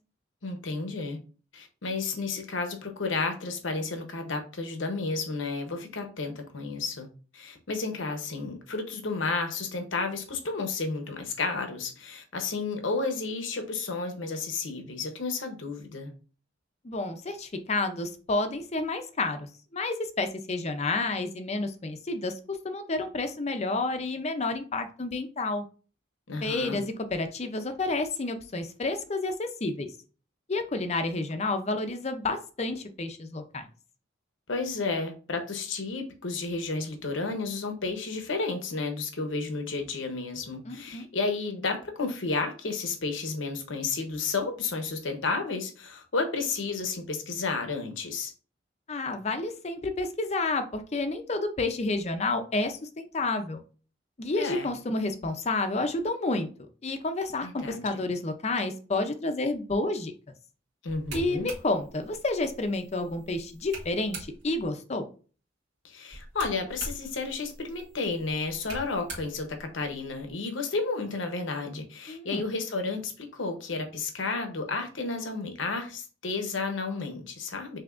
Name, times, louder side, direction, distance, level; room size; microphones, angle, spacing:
voice 1, 0.4-1.2 1.5-7.1 7.3-16.1 26.3-26.8 34.5-48.3 54.4-54.7 57.4-58.0 60.8-61.5 65.8-77.8, left 3 dB, 85° left, 0.9 m, -32 dB
voice 2, 16.8-25.6 26.4-26.8 27.1-29.9 30.5-33.7 40.6-41.1 48.9-53.6 54.2-56.5 56.8-60.1 61.1-65.1 72.1-72.4, left 2 dB, 35° left, 0.5 m, -30 dB
sound 1, 60.9-64.7 66.1-70.3, right 2 dB, 70° right, 1.8 m, -44 dB
5.8 x 2.8 x 2.5 m
head